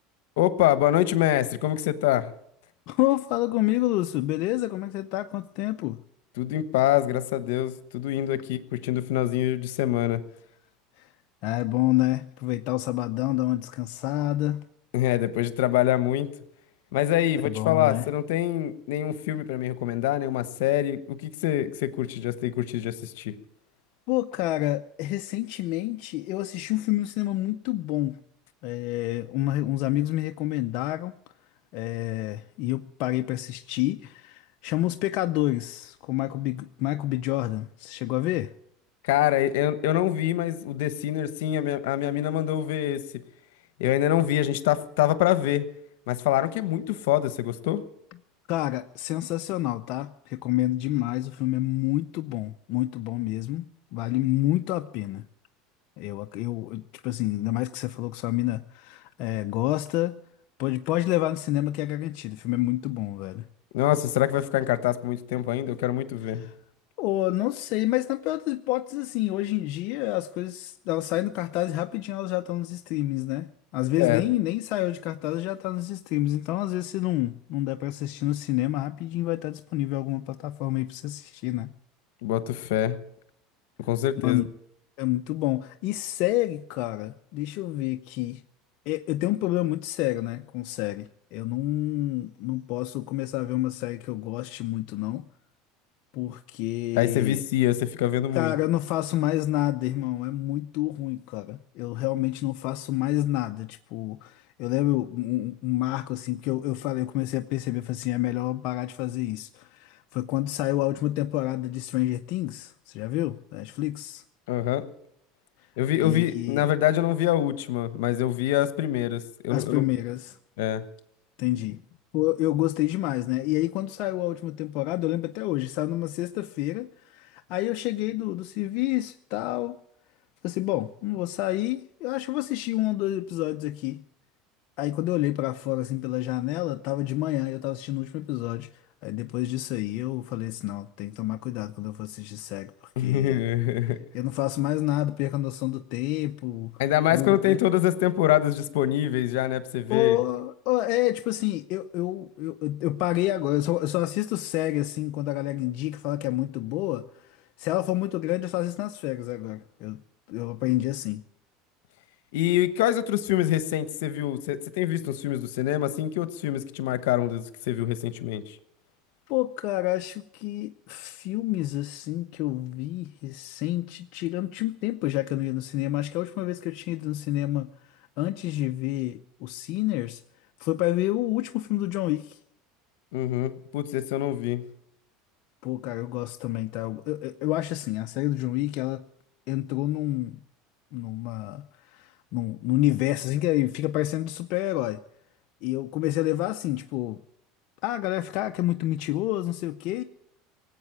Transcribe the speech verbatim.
Opa, boa noite, mestre. Como que você tá? Ô, fala comigo, Lúcio. Beleza? Como é que você tá? Quanto tempo? Tudo em paz, graças a Deus. Tudo indo aqui, curtindo o finalzinho de semana. Ah, é bom, né? Aproveitar o sabadão, dar uma descansada. É, depois de trabalhar muito. Mas aí, É vou te bom, falar, você não né? tem nenhum filme pra me recomendar, nenhuma série? O que que você, que você curte, já tem curtido de assistir? Pô, cara, recentemente eu assisti um filme no cinema muito bom. É, uma- uns amigos me recomendaram, é, e eu parei pra assistir. Chama Os Pecadores, com Michael B, Michael B. Jordan. Você chegou a ver? Cara, eu, eu não vi, mas o The Sinner, sim, a minha, a minha mina mandou ver esse. Eu ainda não vi, a gente tá, tava pra ver. Mas falaram que é muito foda, você gostou? Cara, sensacional, tá? Recomendo demais. O filme é muito bom, muito bom mesmo. Vale muito a pena. Eu, eu, eu, tipo assim, ainda mais que você falou que sua mina é, gosta, pode, pode levar no cinema que é garantido. O filme é muito bom, velho. Nossa, será que vai ficar em cartaz por muito tempo ainda? Eu quero muito ver. Ou não sei, mas na pior das hipóteses, assim, hoje em dia as coisas elas saem do cartaz e rapidinho elas já estão nos streams, né? Às vezes nem, É. nem saiu de cartaz e já tá nos streams. Então, às vezes, se não, não der pra assistir no cinema, rapidinho vai estar disponível em alguma plataforma aí pra você assistir, né? Boto fé, com certeza. Mano, é muito bom. E série, cara, deixa eu ver aqui. E- Eu tenho um problema muito sério, né, com série. Eu não, não posso começar a ver uma série que eu goste muito, não, Aí você porque, vicia, você fica vendo cara, muito. eu não faço mais nada, irmão. É muito ruim, cara. Eu realmente não faço mais nada. Tipo, eu lembro um, um marco, assim, que eu, eu falei, eu comecei a perceber, falei assim, é melhor parar de fazer isso. Foi quando saiu a última temporada de Stranger Things. Você já viu? Da Netflix? Aham. Eu vi, eu vi, na E verdade eu não vi a última, mas eu vi as primeiras. Eu, as não- eu não, primeiras. é. Entendi. Pô, eu gostei demais, né? E aí, quando saiu a última temporada, eu lembro até hoje, saiu numa sexta-feira. Aí eu cheguei do, do serviço e tal. Falei assim, bom, não vou sair. Eu acho que eu vou assistir um ou dois episódios aqui. Aí quando eu olhei pra fora, assim, pela janela, tava de manhã e eu tava assistindo o último episódio. Aí depois disso aí, eu falei assim, não, tem que tomar cuidado quando eu for assistir série, porque eu não faço mais nada, perco a noção do tempo. Ainda mais quando tem todas as temporadas disponíveis já, né, pra você ver. Ô, ô, é, tipo assim, eu, eu, eu, eu parei agora. Eu só, eu só assisto série assim quando a galera indica, fala que é muito boa. Se ela for muito grande, eu só assisto nas férias agora. Eu, eu aprendi assim. E quais outros filmes recentes você viu? Você, você tem visto os filmes do cinema, assim? Que outros filmes que te marcaram dos que você viu recentemente? Pô, cara, acho que filmes assim que eu vi recente, tirando, tinha um tempo já que eu não ia no cinema. Acho que a última vez que eu tinha ido no cinema antes de ver o Sinners foi pra ver o último filme do John Wick. Uhum. Putz, esse eu não vi. Pô, cara, eu gosto também, tá? Eu, eu, eu acho assim, a série do John Wick, ela entrou num, numa, num, num universo, assim, que aí fica parecendo de super-herói. E eu comecei a levar assim, tipo, ah, a galera fica, ah, que é muito mentiroso, não sei o quê.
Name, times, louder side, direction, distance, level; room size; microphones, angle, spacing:
voice 1, 0.4-2.3 6.4-10.2 14.9-16.3 16.9-23.3 39.0-43.1 43.8-45.7 46.1-47.8 63.7-66.5 74.0-74.2 82.2-83.0 83.8-84.4 96.9-98.5 114.5-114.9 115.8-119.8 120.6-120.8 143.0-144.0 146.8-150.2 162.3-168.6 183.1-184.6, left 13 dB, 80° left, 1.0 m, -25 dB
voice 2, 2.9-6.0 11.0-11.1 11.4-14.7 17.4-18.1 24.1-28.2 28.6-31.2 31.7-38.5 48.5-53.7 53.9-55.2 56.0-60.2 60.6-63.4 66.4-66.5 67.0-81.7 84.2-84.4 85.0-88.4 88.9-95.3 96.1-97.4 98.3-114.2 116.0-116.6 119.5-120.4 121.4-121.8 122.1-129.8 130.4-134.0 134.8-143.4 144.1-146.8 147.1-147.6 149.9-160.0 160.3-161.2 169.3-180.2 180.6-182.4 185.6-189.0 189.5-190.4 190.9-195.0 195.6-197.2 197.8-200.0, left 16 dB, 60° left, 0.6 m, -28 dB
18.0 x 8.3 x 9.7 m
supercardioid pair, 125°, 0 cm